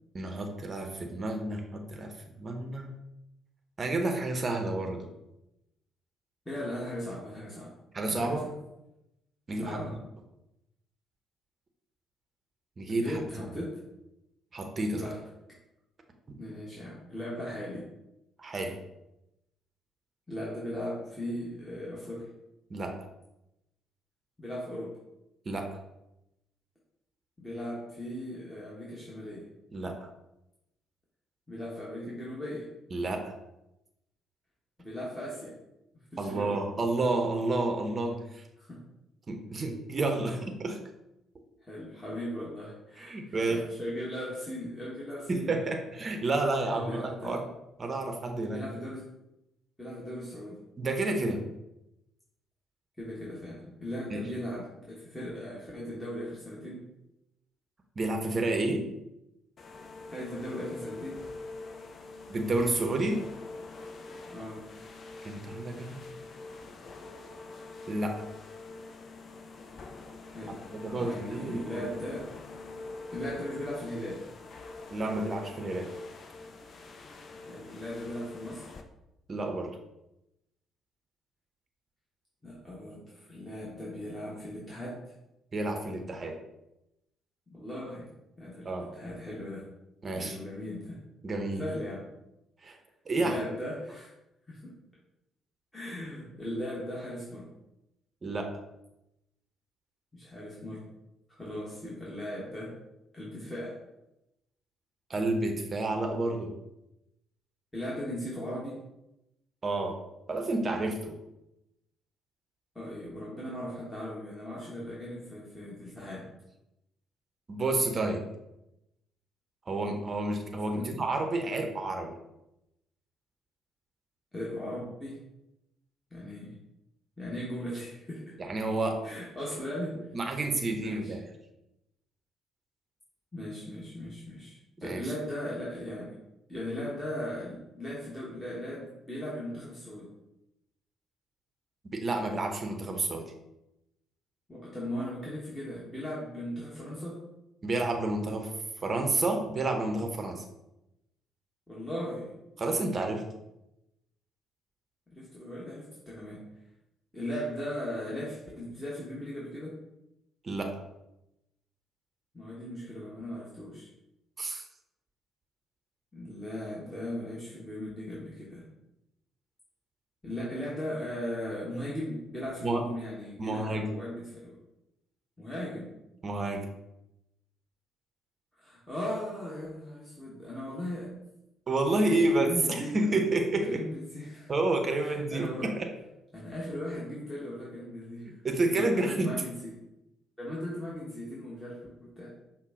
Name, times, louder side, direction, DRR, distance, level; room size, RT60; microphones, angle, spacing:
voice 1, 0.1-2.1 2.4-2.9 3.8-5.1 7.9-8.5 9.5-9.8 12.8-13.2 14.5-15.1 16.3-16.4 18.4-18.8 22.7-23.0 25.5-25.8 29.7-30.1 32.9-33.3 36.2-38.4 39.3-40.8 43.0-43.6 45.3-47.4 47.8-48.6 50.8-51.4 54.1-54.2 58.0-58.9 62.3-63.2 65.2-66.0 67.9-68.2 70.7-71.8 74.9-75.9 79.3-79.7 85.5-86.4 88.6-88.9 90.0-90.4 91.2-91.6 92.6-92.8 93.1-93.4 98.2-98.6 105.1-106.5 109.6-110.0 110.3-111.2 117.5-118.2 119.7-122.2 128.4-129.0 130.1-131.2 134.8-135.0 141.9-143.3 147.6-148.5 148.8-150.4 152.6-153.2 160.4-160.8 164.4-164.6 172.6-172.8 173.4-173.9 176.2-176.6 181.7-183.8 184.5-185.9 188.4-189.3, right 2 dB, 35° right, 3 dB, 0.7 m, -30 dB
voice 2, 6.4-7.7 8.1-8.5 9.6-10.0 13.0-13.8 14.9-15.2 16.4-17.9 20.3-22.3 24.4-25.0 27.4-29.5 31.5-32.7 34.8-35.6 36.1-36.6 38.6-38.8 40.2-40.4 41.6-45.7 46.7-47.5 48.5-49.1 49.8-50.6 53.0-56.8 60.1-61.2 64.3-64.7 70.3-70.7 71.0-72.3 73.1-74.3 77.4-78.7 82.4-85.0 87.5-88.1 88.4-89.7 90.1-91.0 91.6-92.0 93.2-94.1 94.5-94.8 95.7-97.5 100.1-100.8 101.3-102.8 103.1-103.8 107.7-108.8 112.7-116.3 120.7-121.0 124.3-125.2 126.1-126.6 127.2-128.4 129.0-130.0 130.8-131.2 133.3-136.1 136.5-140.1 144.5-147.2 151.7-152.4 155.1-156.5 157.1-159.8 162.3-163.9 166.1-168.6 170.2-174.6 175.4-175.9 178.5-181.1 182.0-183.1 183.6-184.5 185.0-185.7 186.3-188.4 188.7-189.8 190.4-192.3, left 1 dB, 15° left, -6 dB, 1.3 m, -38 dB
sound 1, 59.6-78.8, left 3 dB, 45° left, 0.5 m, -44 dB
5.5 x 2.2 x 3.6 m, 0.88 s
figure-of-eight pair, 45°, 0 cm